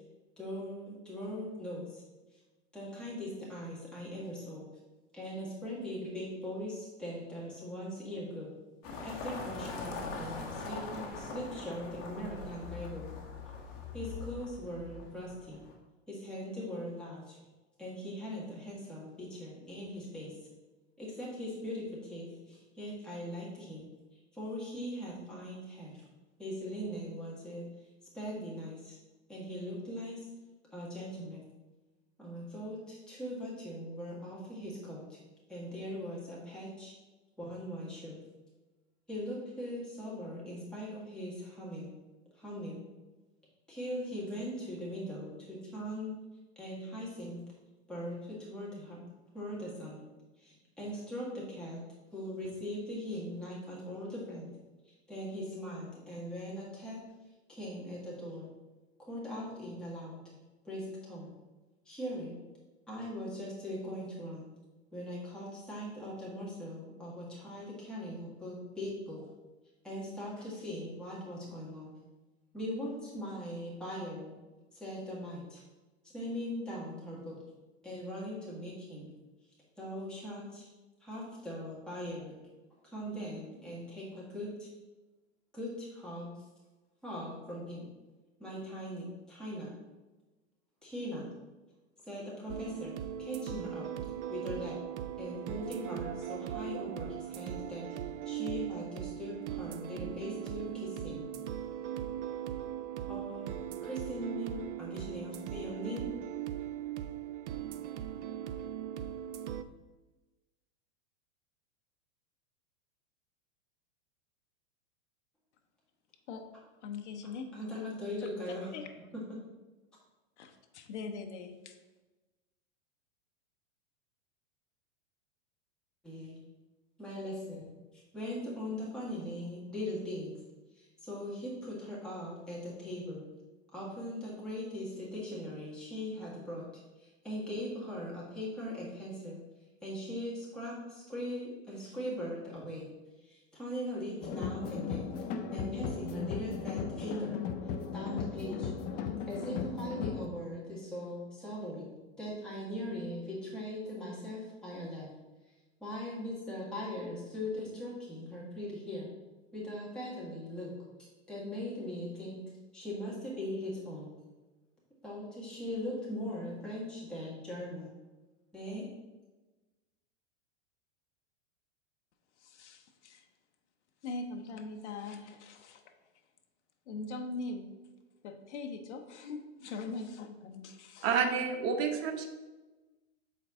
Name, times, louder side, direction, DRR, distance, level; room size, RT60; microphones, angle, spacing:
voice 1, 0.4-2.0 2.7-4.7 5.1-8.5 9.0-13.1 13.9-15.6 16.1-17.4 17.8-20.3 21.0-23.9 24.3-26.0 26.4-27.7 28.1-29.0 29.3-30.3 30.7-31.5 32.2-35.2 35.5-37.0 37.4-38.2 39.1-41.9 42.3-42.8 43.7-46.1 46.5-47.4 47.9-49.0 49.3-50.0 50.4-51.8 52.1-54.5 54.8-57.0 57.5-58.5 59.0-60.4 60.6-61.3 61.8-62.4 62.9-64.5 64.9-69.3 69.8-72.0 72.5-74.3 74.7-75.6 76.0-77.4 77.8-79.1 79.8-80.7 81.0-82.4 82.8-84.7 85.5-86.3 87.0-87.9 88.4-89.7 90.8-91.3 92.0-93.9 94.3-94.8 95.2-101.2 103.1-106.1 117.5-118.7 119.1-119.4 126.0-126.4 127.0-130.4 130.7-133.3 133.7-136.7 137.0-139.4 139.8-142.9 143.2-147.4 147.6-148.7 149.0-151.9 152.2-155.1 155.8-159.1 159.5-160.7 161.3-162.4 162.7-164.1 165.0-167.9 168.5-168.9, equal, ahead, -6 dB, 1.6 m, -40 dB
sound 1, 8.8-15.7, left 4 dB, 45° left, 1.6 m, -42 dB
sound 2, 92.5-109.6, right 10 dB, 75° right, 0.5 m, -39 dB
voice 2, 116.8-117.5 118.4-118.5 118.7-118.9 120.4-121.7 172.4-173.2 174.0-175.8 176.9-177.7 178.2-181.2, left 3 dB, 70° left, 5 dB, 0.9 m, -41 dB
sound 3, 144.2-150.3, left 7 dB, 25° left, 0.4 m, -36 dB
voice 3, 181.0-182.3, right 6 dB, 40° right, 5 dB, 0.9 m, -29 dB
7.3 x 4.6 x 3.6 m, 1.2 s
hypercardioid pair, 125°, 35 cm